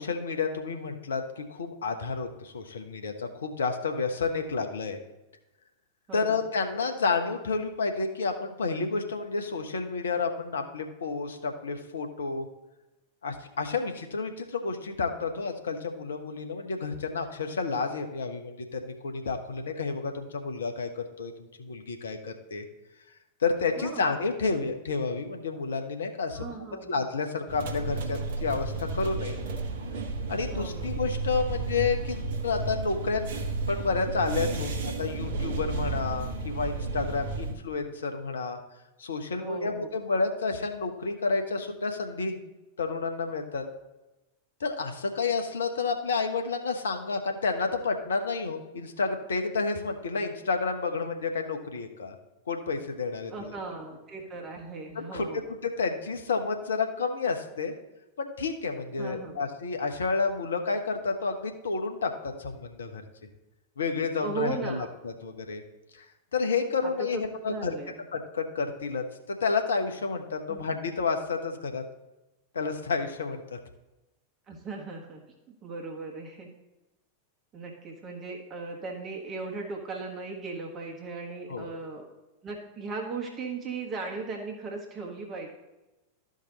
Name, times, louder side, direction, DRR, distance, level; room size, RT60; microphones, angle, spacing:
voice 1, 0.0-5.0 6.1-12.5 13.2-21.3 21.6-22.6 23.4-26.4 26.9-29.4 30.3-33.3 33.7-38.6 39.0-42.4 42.8-43.6 44.6-52.2 52.5-53.6 54.9-57.7 58.2-63.0 63.8-65.6 65.9-66.1 66.3-67.7 68.1-71.8 72.5-73.6 81.5-81.7, left 4 dB, 70° left, 6 dB, 0.9 m, -30 dB
voice 2, 6.1-6.4 23.8-24.0 26.3-26.9 30.5-31.0 39.4-39.9 53.3-55.5 59.0-59.4 64.2-64.9 66.8-67.2 67.5-68.0 70.5-70.6 74.5-75.2 75.6-76.5 77.5-82.1 82.4-85.5, right 3 dB, 25° right, 0 dB, 1.5 m, -37 dB
sound 1, 27.5-37.5, right 3 dB, 60° right, 1.0 m, -32 dB
13.0 x 5.2 x 4.0 m, 1.0 s
figure-of-eight pair, 90°, 0 cm